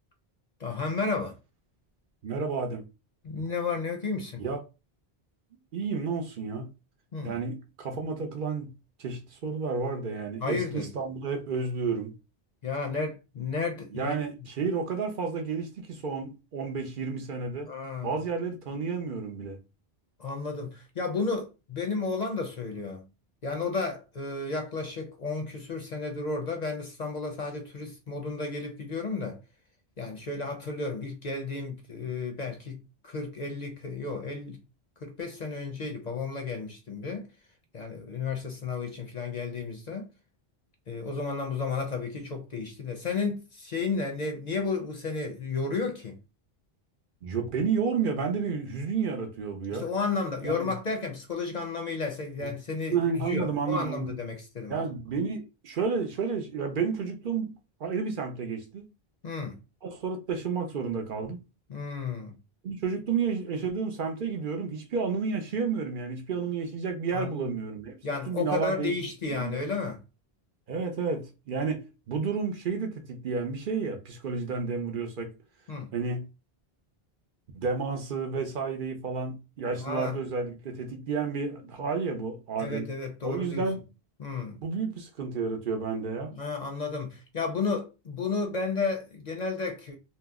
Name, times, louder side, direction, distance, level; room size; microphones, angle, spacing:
voice 1, 0.6-1.4 3.2-4.4 7.1-7.4 10.4-10.9 12.6-14.2 17.7-18.2 20.2-23.0 23.4-29.4 30.0-34.6 35.0-37.3 37.7-40.1 40.9-46.2 49.8-54.8 59.2-59.5 61.7-62.4 67.1-67.5 68.0-70.0 75.7-75.9 79.8-80.2 82.6-83.7 84.2-84.6 86.3-90.0, left 4 dB, 50° left, 0.6 m, -32 dB
voice 2, 2.2-2.8 4.4-4.6 5.7-6.7 7.2-8.7 9.0-12.1 13.9-17.7 18.0-19.6 47.2-49.9 50.4-50.7 52.4-52.5 52.9-54.2 54.7-57.5 57.8-58.8 59.8-61.4 62.6-67.9 68.3-68.9 69.2-69.6 70.7-75.3 75.9-76.2 77.5-82.9 83.2-83.8 84.6-86.4, right 5 dB, 60° right, 0.7 m, -31 dB
2.7 x 2.0 x 3.4 m
omnidirectional pair, 1.0 m